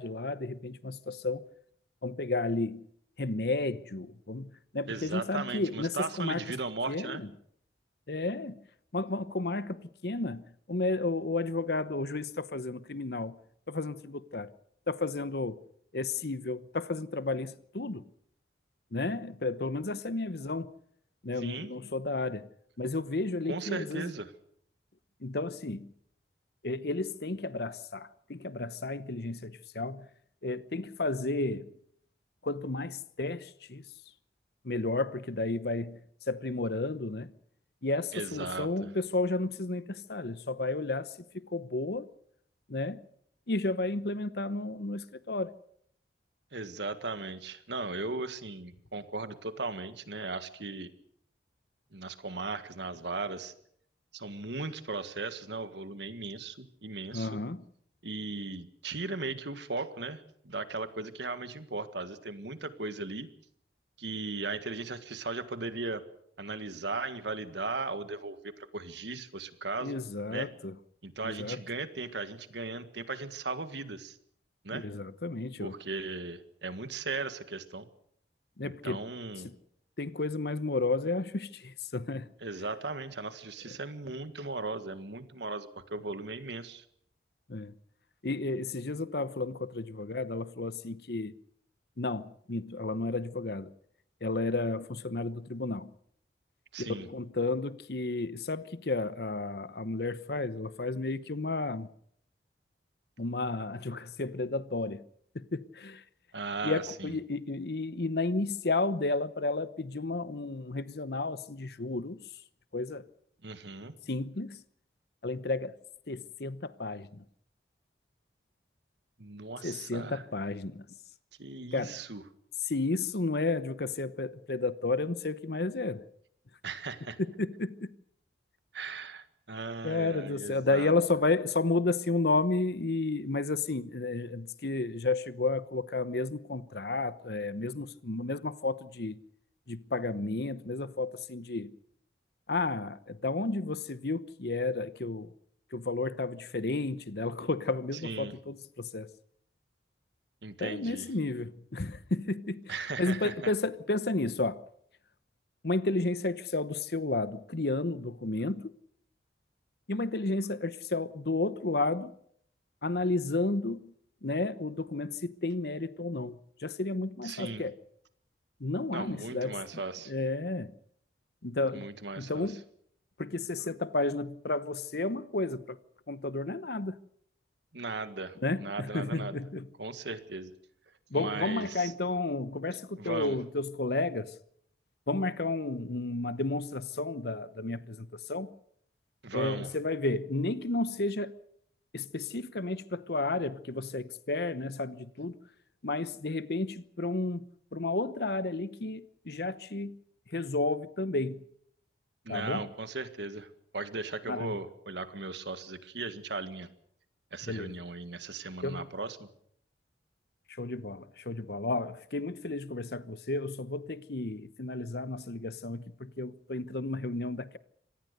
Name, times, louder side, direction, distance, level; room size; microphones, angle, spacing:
voice 1, 0.0-1.4 2.0-2.9 3.2-6.4 6.9-7.3 8.1-8.6 8.9-13.4 13.7-14.5 14.9-15.6 15.9-18.0 18.9-20.7 21.2-22.5 22.8-24.1 25.2-25.9 26.6-30.1 30.4-31.7 32.4-33.8 34.6-36.0 36.3-37.3 37.8-42.1 42.7-43.0 43.5-45.5 57.1-57.7 69.8-70.8 71.2-71.6 74.7-75.7 78.6-79.0 80.0-82.3 87.5-87.7 88.2-91.3 92.0-93.7 94.2-95.9 96.8-101.9 103.2-105.0 105.3-106.0 106.6-112.2 112.7-113.0 114.1-114.6 115.2-115.7 116.1-117.2 119.6-120.9 121.7-121.9 122.7-126.0 127.4-127.9 129.8-139.2 139.7-141.7 142.5-145.3 145.7-149.1 150.6-154.6 155.6-158.7 159.9-162.1 162.8-163.9 164.2-167.7 168.6-169.6 170.1-170.7 171.4-171.9 172.2-172.6 173.2-175.8 176.1-177.0 178.4-179.7 181.1-184.3 185.1-188.5 189.3-191.3 191.9-195.4 195.8-197.5 197.7-200.0 200.3-201.4 202.3-202.6 204.3-204.6 207.4-207.8 208.6-208.9 210.6-217.6, left 3 dB, 60° left, 0.9 m, -32 dB
voice 2, 4.9-7.2 21.4-21.7 23.5-24.3 38.1-38.9 46.5-50.9 51.9-53.5 54.1-57.4 58.0-63.3 64.0-66.0 66.4-70.0 70.3-70.5 71.0-74.2 74.6-74.9 75.6-77.9 78.6-79.5 82.4-86.9 96.7-97.1 106.3-107.2 113.4-113.9 119.2-120.2 121.4-122.2 126.6-127.2 128.7-130.9 148.0-148.3 150.4-151.1 152.7-153.3 167.2-167.6 168.9-170.1 171.7-172.6 177.7-179.4 179.8-180.5 181.1-181.9 183.0-183.4 189.2-189.7 202.3-203.5 203.7-206.7 207.3-209.3, right 3 dB, 75° right, 1.7 m, -37 dB
25.5 x 19.0 x 6.8 m
head